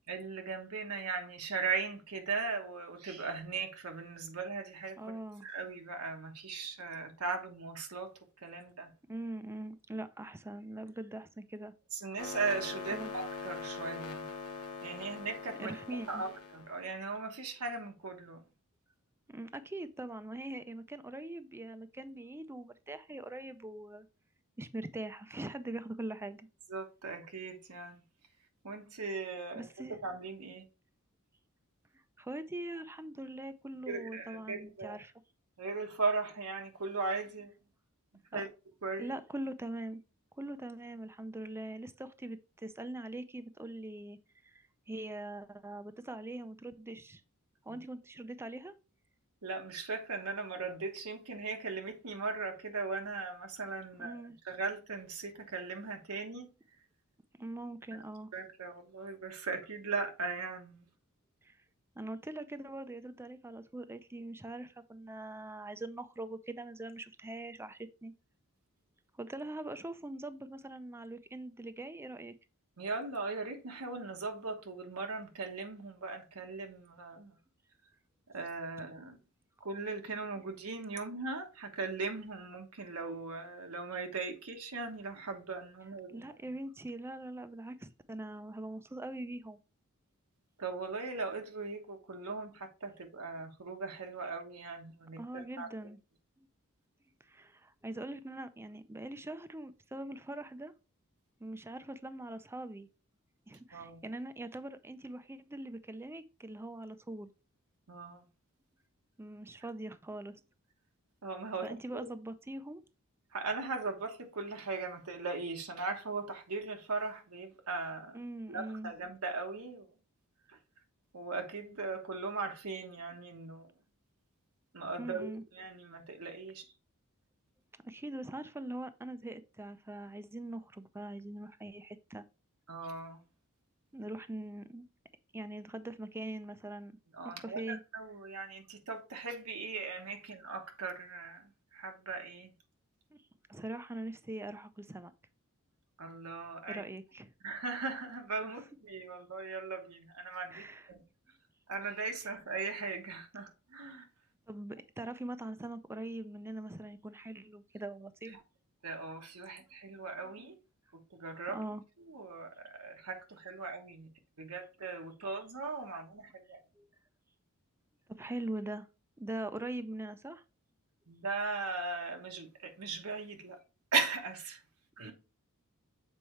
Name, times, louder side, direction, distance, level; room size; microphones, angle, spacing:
voice 1, 0.1-8.1 8.4-8.9 11.9-14.3 14.8-18.4 26.7-28.0 28.6-30.6 33.9-35.0 35.6-37.5 38.3-38.5 38.8-39.1 47.7-47.8 49.4-56.5 57.9-58.0 58.3-60.8 72.8-77.4 78.3-79.2 79.6-86.3 90.6-95.7 103.7-104.0 107.9-108.3 111.2-112.0 113.3-118.2 118.5-119.9 120.5-120.6 121.1-123.7 124.7-126.6 132.7-133.2 137.1-142.5 146.0-146.8 147.4-151.0 151.7-154.0 158.3-158.4 158.8-160.5 161.1-161.6 162.0-164.1 164.4-166.6 171.1-173.6 173.9-174.6 175.0-175.1, right 4 dB, 85° right, 1.3 m, -38 dB
voice 2, 5.0-5.5 9.1-11.7 12.9-13.1 15.6-16.2 19.3-24.1 24.6-26.5 29.6-30.0 32.2-35.1 38.3-38.4 39.0-40.0 40.4-44.2 44.4-47.2 47.7-48.7 54.0-54.4 57.4-58.3 61.4-61.6 62.0-68.1 69.2-72.3 86.1-89.6 95.2-96.0 96.4-96.5 97.3-100.7 101.4-102.9 103.5-107.3 109.2-110.4 111.6-112.8 118.1-118.9 125.0-125.4 127.8-132.2 133.9-134.8 135.3-137.0 137.2-137.8 143.1-143.2 143.5-145.1 146.7-147.3 150.5-150.9 154.5-158.4 160.2-160.3 161.5-161.8 166.8-166.9 168.1-168.9 169.2-170.4, right 1 dB, 10° right, 0.4 m, -42 dB
sound 1, 12.2-17.0, left 5 dB, 80° left, 1.0 m, -43 dB
7.1 x 4.4 x 3.1 m
head